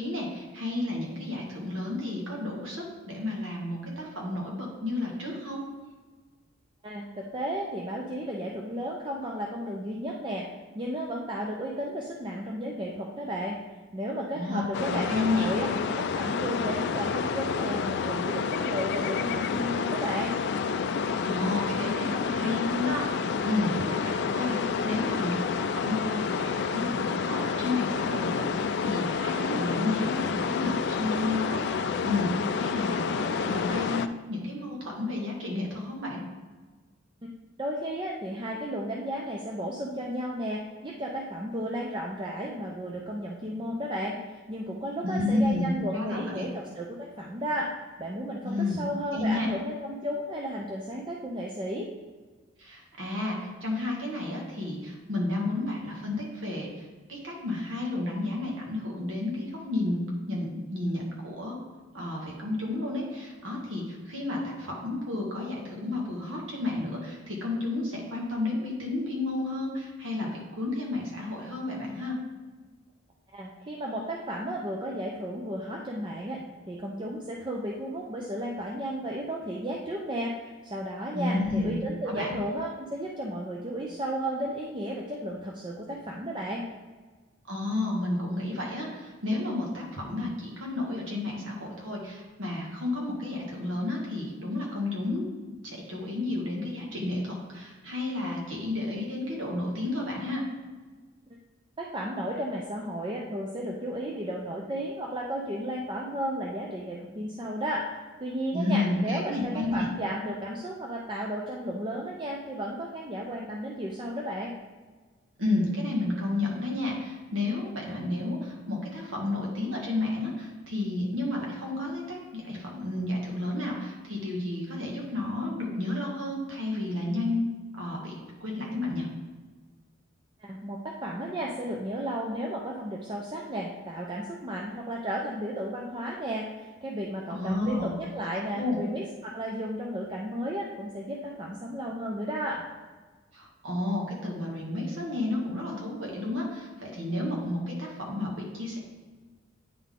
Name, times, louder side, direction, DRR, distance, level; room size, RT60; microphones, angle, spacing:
voice 1, 0.0-5.6 14.3-15.5 21.0-36.2 45.0-46.5 48.4-48.8 49.1-49.5 52.6-61.6 61.9-72.1 81.1-81.8 82.1-82.4 87.5-95.2 95.5-100.4 108.5-109.9 115.4-127.4 127.8-128.1 128.4-129.1 137.3-137.9 138.5-138.8 143.3-148.8, left 2 dB, 90° right, -2 dB, 1.6 m, -31 dB
voice 2, 6.8-10.5 10.7-13.6 13.9-20.4 37.2-37.3 37.6-47.7 48.0-51.9 73.3-76.4 76.7-86.6 101.8-107.8 108.2-114.6 130.4-142.6, equal, 25° right, -1 dB, 0.5 m, -33 dB
sound 1, 14.7-34.1, left 6 dB, 60° left, 0.3 m, -29 dB
9.3 x 3.9 x 3.7 m, 1.4 s
head